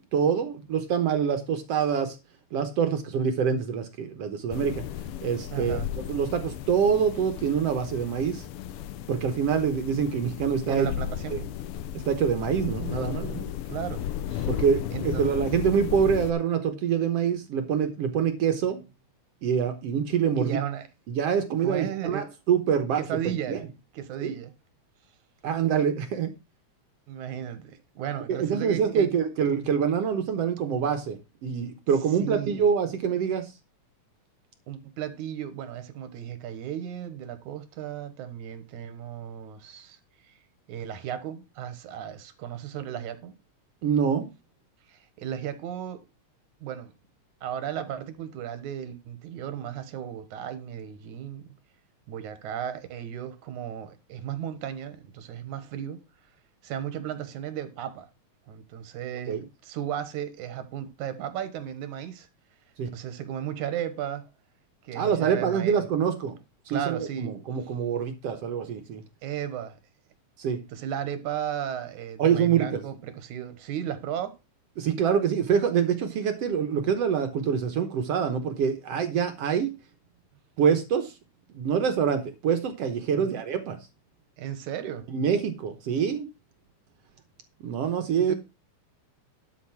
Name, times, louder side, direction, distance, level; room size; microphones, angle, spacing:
voice 1, 0.1-2.2 2.5-4.8 5.2-8.4 9.1-10.9 11.3-11.4 11.9-13.5 14.5-18.8 19.4-20.6 21.1-23.6 24.2-24.3 25.4-26.3 28.3-33.5 43.8-44.3 59.3-59.4 62.8-62.9 64.9-66.3 66.7-69.0 70.4-70.6 72.2-72.8 74.8-79.7 80.6-81.2 81.5-83.8 85.1-86.3 87.6-88.3, right 7 dB, 65° right, 1.9 m, -25 dB
sound 1, 4.5-16.3, left 11 dB, 80° left, 1.2 m, -35 dB
voice 2, 5.5-5.9 10.7-11.4 13.7-14.5 14.9-15.3 20.4-20.9 21.6-22.3 23.0-23.6 23.9-24.5 27.1-29.1 32.2-32.6 34.7-40.0 40.3-40.4 40.7-43.4 44.9-46.0 46.6-46.9 47.4-51.5 52.1-56.0 56.6-58.1 58.5-62.3 62.9-64.3 64.8-65.8 66.7-67.3 69.2-69.8 70.7-74.4 83.1-83.5 84.4-85.1 88.2-88.3, right 10 dB, 90° right, 2.7 m, -35 dB
12.0 x 5.3 x 5.9 m
omnidirectional pair, 3.3 m